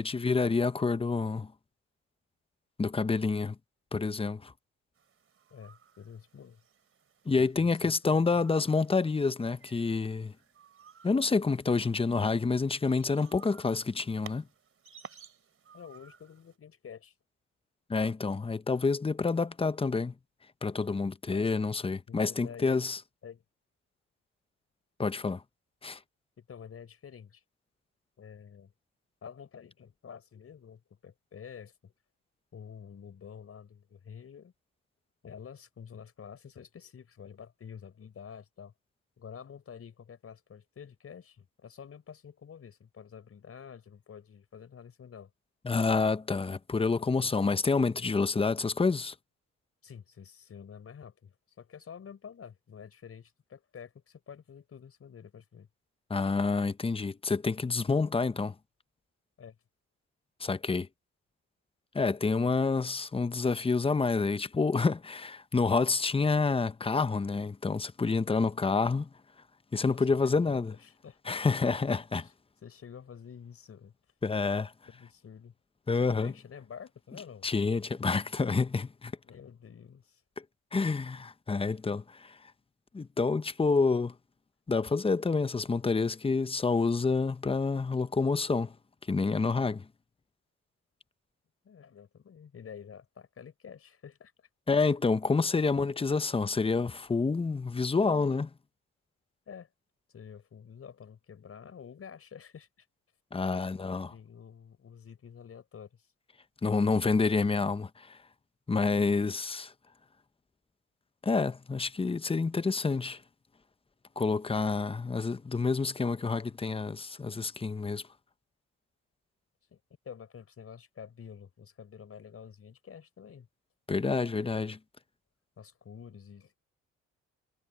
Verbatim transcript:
gente viraria a cor do, do cabelinho, por exemplo. É, seria tipo... E aí tem a questão da, das montarias, né? Que... Eu não sei como que tá hoje em dia no Hag, mas antigamente eram poucas classes que tinham, né? Não, hoje todo mundo tem de cat. É, então. Aí talvez dê pra adaptar também. Pra todo mundo ter, não sei. Mas tem que ter as... É... Pode falar. Então, uma ideia é diferente. É... As montarias de classe mesmo, com o Pepeco, com o Lobão lá do, do Ranger, elas, como são das classes, são específicas, você pode bater, usar habilidades e tal. Agora a montaria que qualquer classe pode ter de cash é só mesmo pra se locomover. Você não pode usar habilidade, não pode fazer nada em cima dela. Ah, tá. É pura locomoção. Mas tem aumento de velocidade, essas coisas? Sim, você, você anda mais rápido. Só que é só mesmo pra andar. Não é diferente do Peco-Peco que você pode fazer tudo em cima dele, praticamente. Ah, entendi. Você tem que desmontar, então. É. Saquei. É, tem umas, uns desafios a mais aí. Tipo, no H O T S tinha carro, né? Então você podia entrar no carro e você não podia fazer nada. Você chegou a fazer isso, velho. É. Que absurdo. Uhum. Tinha, né? Barco também ou não? Tinha, tinha barco também. Meu Deus. É, então. Então, tipo, dá pra fazer também essas montarias que só usa pra locomoção, que nem é no Hag. É, dá também. E daí já taca ali cash. É, então, como seria a monetização? Seria full visual, né? É, seria full visual pra não quebrar ou gacha. Ah, não. Tem um, uns itens aleatórios. Não, não venderia minha alma. Mas. É, acho que seria interessante colocar as- do mesmo esquema que o Hag tem as, as skins mesmo. Sim. Então, mas por exemplo, esse negócio de cabelo, os cabelos mais legalzinhos é de cash também. Verdade, verdade. As cores e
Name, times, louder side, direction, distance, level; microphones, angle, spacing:
voice 1, 0.0-1.5 2.8-3.6 3.9-4.5 7.3-10.3 11.0-14.4 17.9-20.1 20.6-23.0 25.0-25.4 25.8-26.0 45.6-49.1 56.1-58.5 60.4-60.9 61.9-69.1 69.7-70.7 71.3-72.3 74.2-74.7 75.9-76.3 77.4-79.1 80.7-82.3 82.9-84.1 84.7-88.7 89.1-89.8 94.7-98.5 103.3-104.1 106.6-108.2 108.7-109.7 111.2-113.2 114.2-118.0 123.9-124.8, left 4 dB, 20° left, 0.9 m, -28 dB
sound 1, 4.9-16.6, right 7 dB, 45° right, 3.7 m, -56 dB
voice 2, 5.5-6.6 7.3-8.7 15.7-17.1 21.3-21.5 22.1-22.9 23.2-23.4 26.4-27.4 28.2-28.7 29.2-31.9 32.5-34.5 35.2-38.7 39.2-45.3 47.2-47.4 49.8-55.7 59.4-59.6 69.9-71.6 72.2-72.3 72.6-73.9 74.9-75.5 75.9-77.5 79.2-80.2 91.6-94.3 94.8-94.9 99.5-99.7 100.1-102.9 104.1-106.1 119.7-119.8 120.0-123.5 125.6-126.6, left 7 dB, 50° left, 5.3 m, -49 dB
cardioid pair, 90°, 30 cm